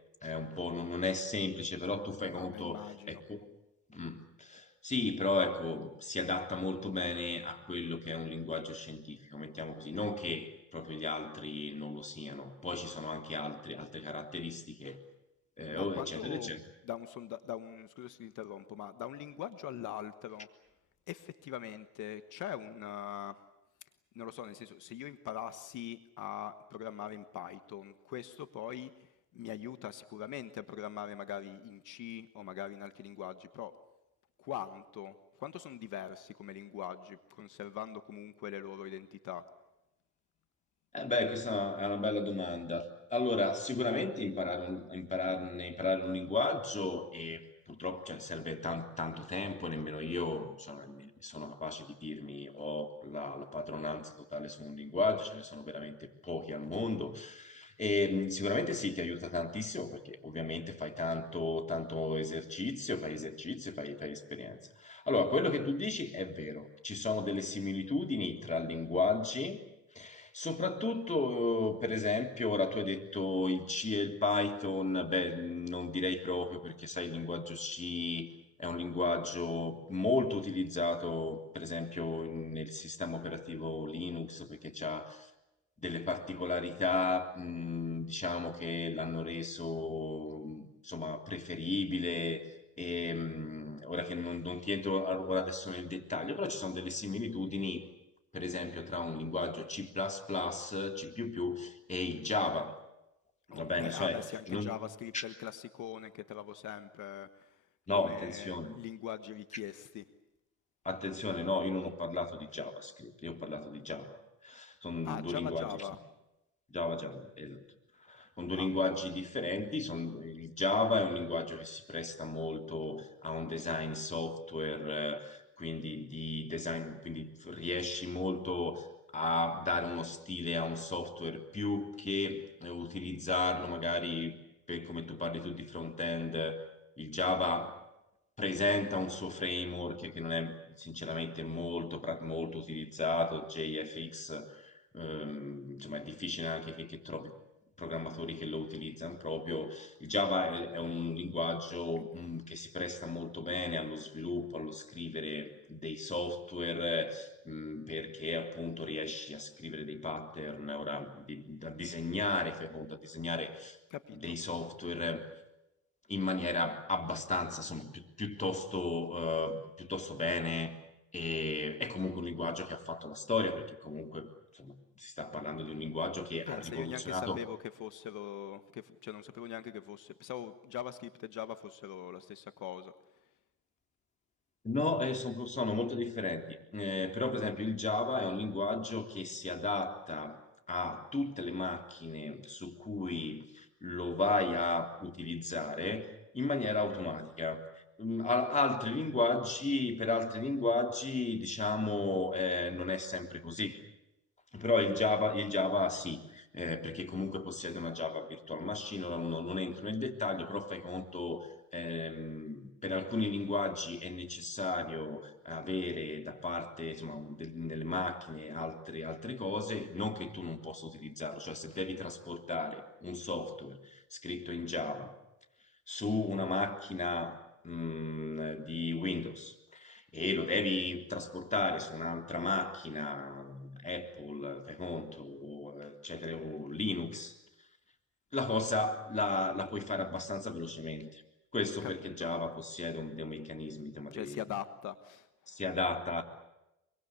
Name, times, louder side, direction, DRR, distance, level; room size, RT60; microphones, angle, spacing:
voice 1, 0.2-2.8 3.1-3.5 3.9-15.0 15.6-16.6 40.9-69.6 70.0-78.3 78.6-85.3 85.8-92.5 92.8-97.9 98.3-102.8 103.5-104.8 105.1-105.2 107.9-108.7 110.9-115.7 116.7-117.6 118.1-128.9 129.1-134.4 134.7-136.6 137.0-137.8 138.4-147.3 147.8-163.8 164.1-165.3 166.1-170.8 171.1-174.3 174.5-177.4 184.6-190.4 190.7-203.8 204.5-225.1 225.9-237.4 238.3-241.2 241.5-244.4 245.5-246.2, left 3 dB, 25° left, 6 dB, 3.5 m, -35 dB
voice 2, 2.3-3.2 15.7-16.5 16.8-20.5 21.1-23.3 24.1-28.9 29.3-33.7 34.4-39.4 103.5-107.5 107.9-110.0 115.0-116.0 118.5-118.7 150.9-151.0 163.9-164.3 176.5-182.9 196.8-197.0 221.7-222.1 241.8-241.9 242.2-242.3 244.1-245.3, left 12 dB, 85° left, 12 dB, 1.3 m, -42 dB
25.0 x 24.0 x 8.4 m, 0.90 s
cardioid pair, 90°, 30 cm